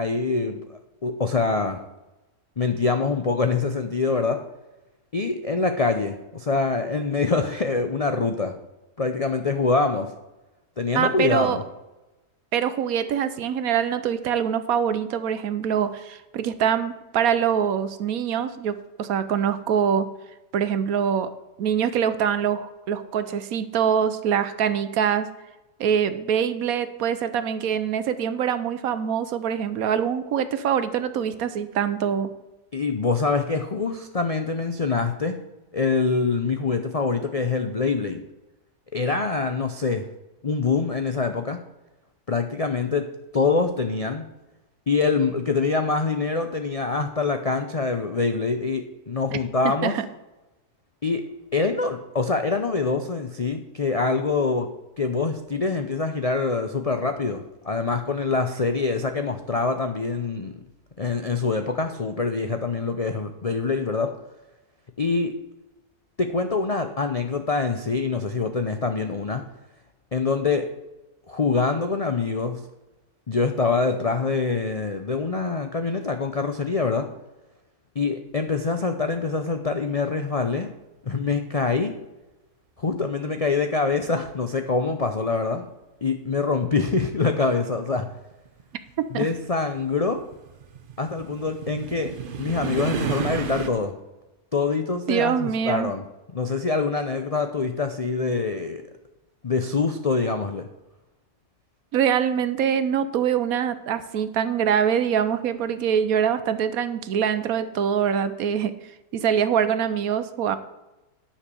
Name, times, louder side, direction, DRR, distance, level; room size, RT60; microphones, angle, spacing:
voice 1, 0.0-1.8 2.6-4.4 5.1-8.5 9.0-10.1 10.8-11.6 32.7-35.4 35.7-38.2 38.9-40.0 40.4-41.6 42.3-43.1 43.3-44.2 44.9-50.0 51.0-51.2 51.5-54.7 55.0-60.5 61.0-64.1 65.0-65.3 66.2-69.4 70.1-70.7 71.3-72.6 73.3-77.1 78.0-80.7 81.0-81.9 82.8-85.7 86.0-88.1 89.1-90.2 91.0-92.1 92.4-94.0 94.5-96.0 96.3-98.8 99.4-100.7, left 4 dB, 75° left, 6 dB, 0.3 m, -25 dB
voice 2, 10.9-11.6 12.5-20.1 20.5-21.3 21.6-25.3 25.8-32.3 49.8-50.0 89.1-89.3 95.1-95.9 101.9-108.7 109.1-110.6, right 8 dB, 70° right, 12 dB, 1.1 m, -24 dB
sound 1, 86.5-86.6 87.6-93.7, right 6 dB, 45° right, 0.7 m, -33 dB
9.9 x 5.7 x 6.8 m, 1.0 s
omnidirectional pair, 1.7 m